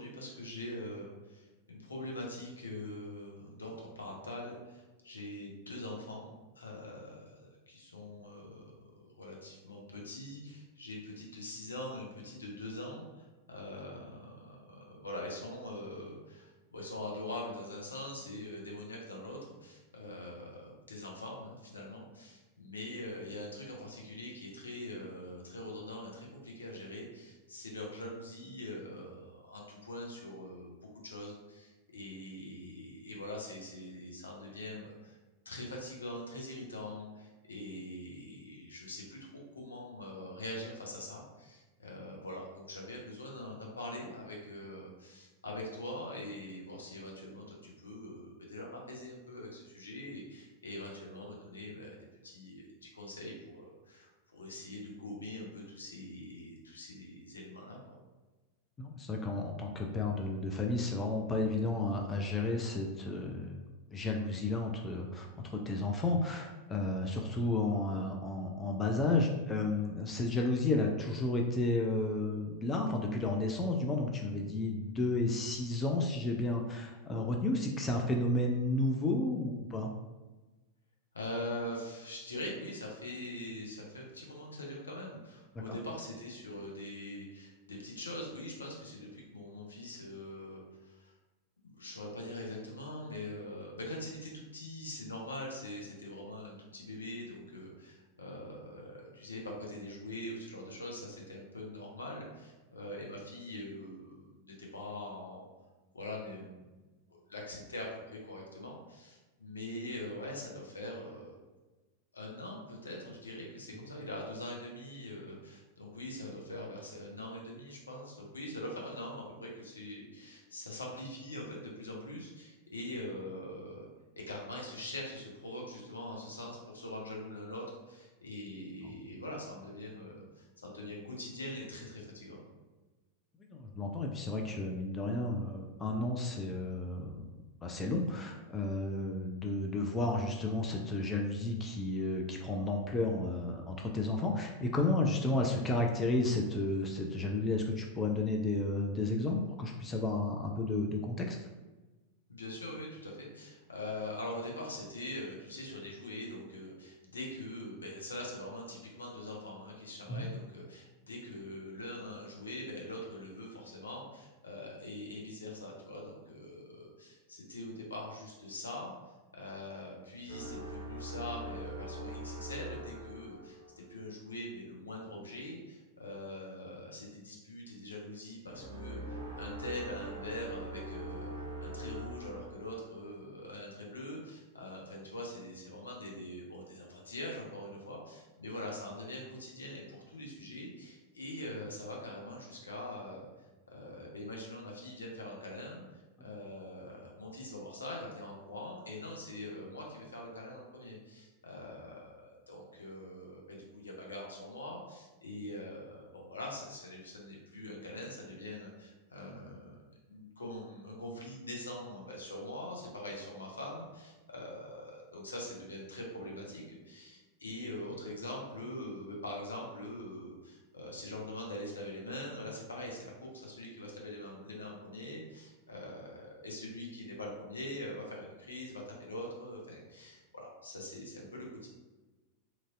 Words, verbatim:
Parce que j'ai, heu, une problématique, heu, d'ordre parental. J'ai deux enfants, heu, qui sont, heu, relativement petits. J'ai une petite de six ans et un petit de deux ans. Heu, voilà, ils sont, heu, bon, ils sont adorables dans un sens et heu, démoniaques dans l'autre. Heu, des enfants, hein, finalement. Mais heu, il y a un truc en particulier qui est très, heu, très redondant et très compliqué à gérer, c'est leur jalousie, heu, en tout point sur, heu, beaucoup de choses et et voilà, c'est c'est ça en devient, heu, très fatigant, très irritant et je sais plus trop comment, heu, réagir face à ça. Heu, voilà, donc j'avais besoin d'en d'en parler avec, heu, avec toi et voir si éventuellement toi tu peux, heu, beh, déjà m'apaiser un peu avec ce sujet et et éventuellement me donner, bah, des petits des petits conseils pour, heu, pour essayer de gommer un peu tous ces tous ces éléments-là, quoi. Non, c'est vrai qu'en en tant que père de de famille, c'est vraiment pas évident à à gérer cette, heu, jalousie-là entre entre tes enfants, heu, surtout en, heu, en en bas âge. Hem, cette jalousie, elle a toujours été, heu, là? Enfin, depuis leur naissance, du moins, donc tu m'avais dit deux et six ans, si j'ai bien, heu, retenu, ou c'est que c'est un phénomène nouveau ou ou pas? Heu, je dirais oui, ça fait ça fait un petit moment que ça dure quand même. Au D'accord. départ, c'était sur, heu, des des petites choses. Oui, je pense que c'est depuis que mon mon fils, heu je saurais pas dire exactement, mais heu, bah, quand il était tout petit, c'est normal, c'est c'était vraiment un tout petit bébé, donc heu heu, tu sais, pas prêter des jouets ou ce genre de choses, ça c'était un peu normal. Heu et ma fille, heu, n'était pas en voilà, ne l'acceptait à peu près correctement. Mais heu, ouais, ça doit faire, heu, un an peut-être, je dirais que c'est comme ça. Il a deux ans et demi, heu, donc oui, ça doit faire, bah, c'est un an et demi, je pense. Donc oui, ça doit faire un an à peu près que c'est ça s'amplifie en fait de plus en plus et heu et carrément ils se cherchent et se provoquent justement en ce sens pour se rendre jaloux l'un l'autre et voilà, ça en devient, heu, ça en devient quotidien et très, très fatigant. Oui, non, je l'entends et puis c'est vrai que mine de rien, heu, un an c'est, heu, bah, c'est long, heu, de de voir justement cette jalousie qui, heu, qui prend de l'ampleur, heu, entre tes enfants et comment justement elle se caractérise cette, heu, cette jalousie? Est-ce que tu pourrais me donner des, heu, des exemples pour que je puisse avoir un un peu de de contexte? Bien sûr, oui, tout à fait. Heu, alors au départ, c'était, heu, tu sais, sur des jouets, donc heu, dès que, heu, beh, ça là, c'est vraiment typiquement deux enfants, hein, qui se Mmh. chamaillent, donc heu, dès que l'un a un jouet, beh, l'autre le veut forcément, heu et et vice versa, tu vois? Donc heu, c'était au départ juste ça, heu, puis c'est devenu ça, mais heu, version X X L. Dès que, heu, c'était plus un jouet, mais le moindre objet, heu, c'est des disputes et des jalousies parce qu'un tel a un verre avec, heu un trait rouge alors que l'autre, heu, a un trait bleu. Heu, enfin, tu vois, c'est c'est vraiment des des bon, des enfantillages encore une fois, mais voilà, ça en devient quotidien et pour tous les sujets et heu, ça va carrément jusqu'à, heu heu, beh, imaginons ma fille vient me faire un câlin, heu, mon fils va voir ça, il vient en courant et non, c'est, heu, moi qui vais faire le câlin en premier. Er donc heu, bah, du coup, il y a bagarre sur moi et heu, bon voilà, ça ça n'est ça n'est plus un câlin, ça devient, heu, une con un conflit naissant, bah, sur moi, c'est pareil sur ma femme, heu, donc ça, ça devient très problématique et heu, autre exemple, heu, bah, par exemple, heu heu, si je leur demande d'aller se laver les mains, là, c'est pareil, c'est la course à celui qui va se laver les mains les mains en premier er et celui qui n'est pas le premier er va faire une crise, va taper l'autre, enfin, voilà, ça c'est c'est un peu le quotidien.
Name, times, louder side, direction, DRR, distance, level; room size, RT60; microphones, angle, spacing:
voice 1, 0.0-8.6 8.9-30.8 31.0-35.2 35.4-52.0 52.2-58.0 81.1-91.1 91.6-105.5 105.9-106.6 107.1-111.4 112.1-123.9 124.3-132.4 150.2-150.4 152.3-168.9 169.3-209.8 210.1-231.7, left 1 dB, 75° left, -1 dB, 0.6 m, -43 dB
voice 2, 58.8-63.6 63.9-79.9 85.7-85.8 133.5-137.3 137.6-151.4 160.1-160.3, left 2 dB, 20° left, 1 dB, 0.3 m, -32 dB
Warrior Horn (processed), 170.3-174.0 178.5-183.3, right 1 dB, 70° right, 0.6 m, -43 dB
3.0 x 2.5 x 2.5 m, 1.2 s
figure-of-eight pair, 90°, 0 cm